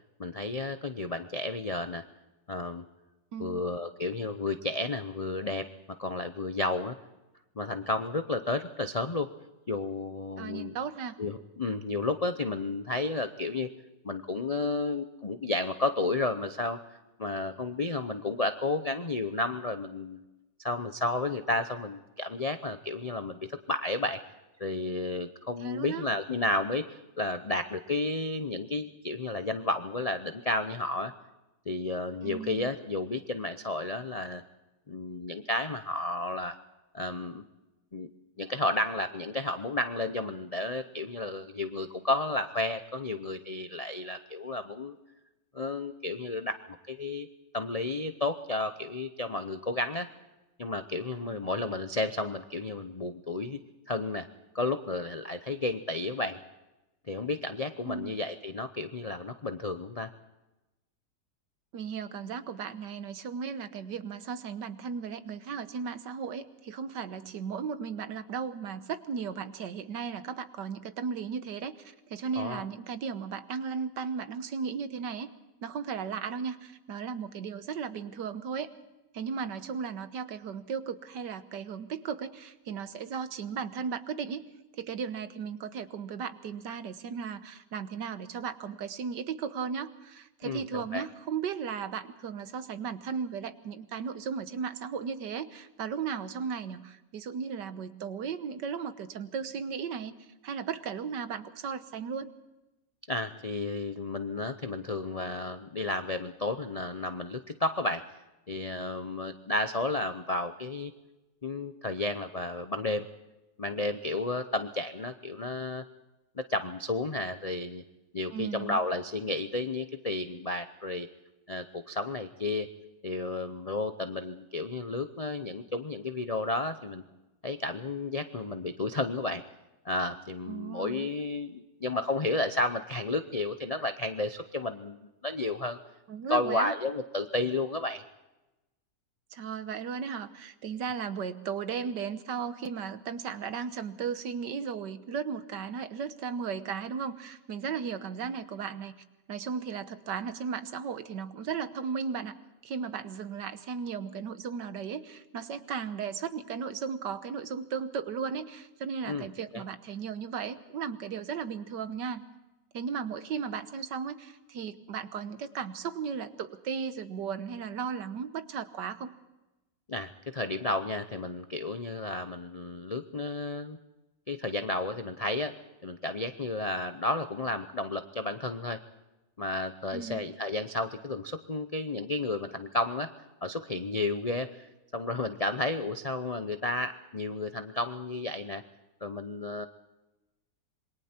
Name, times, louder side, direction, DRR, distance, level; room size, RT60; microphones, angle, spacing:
voice 1, 0.2-2.0 2.5-2.8 3.4-5.7 6.0-7.0 7.6-9.3 9.7-10.8 11.2-13.7 14.0-20.2 20.6-24.2 24.6-31.1 31.7-34.4 34.9-36.6 36.9-37.4 37.9-38.1 38.4-45.0 45.5-46.6 46.9-47.3 47.5-50.1 50.6-53.6 53.9-54.3 54.5-56.4 57.1-60.1 72.4-72.6 90.4-91.1 103.1-108.0 108.5-110.9 111.4-113.1 113.6-115.8 116.4-117.8 118.1-121.1 121.5-122.7 123.0-127.0 127.4-129.4 129.8-135.8 136.3-138.0 159.0-159.3 159.5-159.6 169.9-173.8 174.3-175.5 175.8-178.8 179.4-183.1 183.4-188.6 189.0-189.7, left 2 dB, 55° left, 9 dB, 0.4 m, -32 dB
voice 2, 3.3-3.6 10.4-11.2 25.6-26.1 32.2-32.7 51.2-51.3 57.8-58.2 61.7-75.3 75.6-78.7 79.1-84.5 84.8-100.1 100.4-102.3 118.3-118.8 130.5-131.1 136.1-136.7 139.3-148.9 149.3-152.3 152.6-162.2 162.7-169.1 179.9-180.2, right 6 dB, 80° right, 11 dB, 1.7 m, -36 dB
27.0 x 22.0 x 4.4 m, 1.0 s
omnidirectional pair, 1.8 m